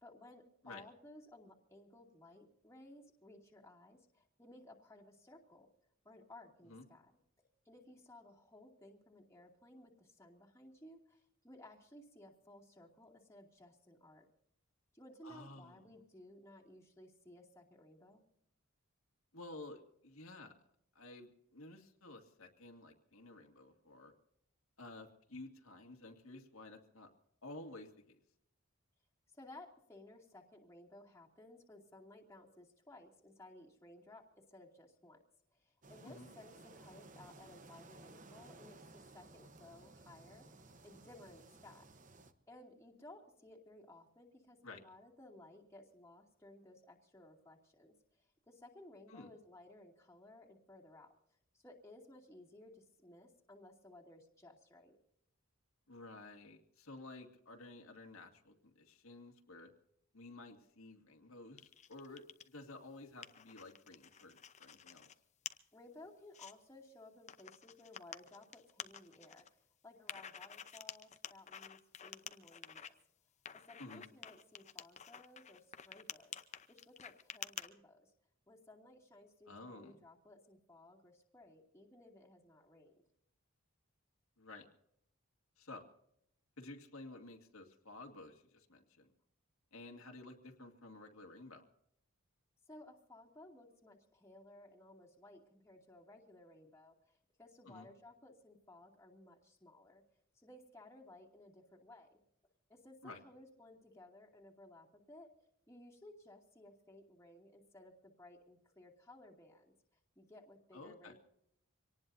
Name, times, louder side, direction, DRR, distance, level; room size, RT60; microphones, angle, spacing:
voice 1, 0.0-5.7 6.0-7.1 7.6-14.2 14.9-18.2 29.3-35.2 35.5-41.8 42.5-51.1 51.5-55.0 65.7-69.4 69.8-72.9 73.7-78.1 78.5-83.0 92.7-100.0 100.3-102.1 102.7-109.7 110.2-111.2, left 1 dB, 15° left, -2 dB, 2.4 m, -58 dB
voice 2, 15.2-15.9 19.3-20.5 21.0-24.1 24.8-27.1 27.4-28.2 36.1-36.3 44.6-44.8 49.1-49.3 55.9-59.7 60.1-65.1 73.8-74.1 79.5-80.0 84.4-84.6 85.6-85.9 86.6-89.1 89.7-91.7 97.7-97.9 103.0-103.2 110.7-111.2, left 2 dB, 80° left, 2 dB, 2.1 m, -52 dB
sound 1, 35.8-42.3, right 2 dB, 35° right, 1.0 m, -57 dB
sound 2, 61.6-62.5 62.9-65.1 65.5-65.6 66.0-66.5 67.3-69.5 70.1-72.9 73.5-77.7, left 8 dB, 35° left, 0.7 m, -49 dB
25.5 x 18.5 x 2.7 m, 0.78 s
head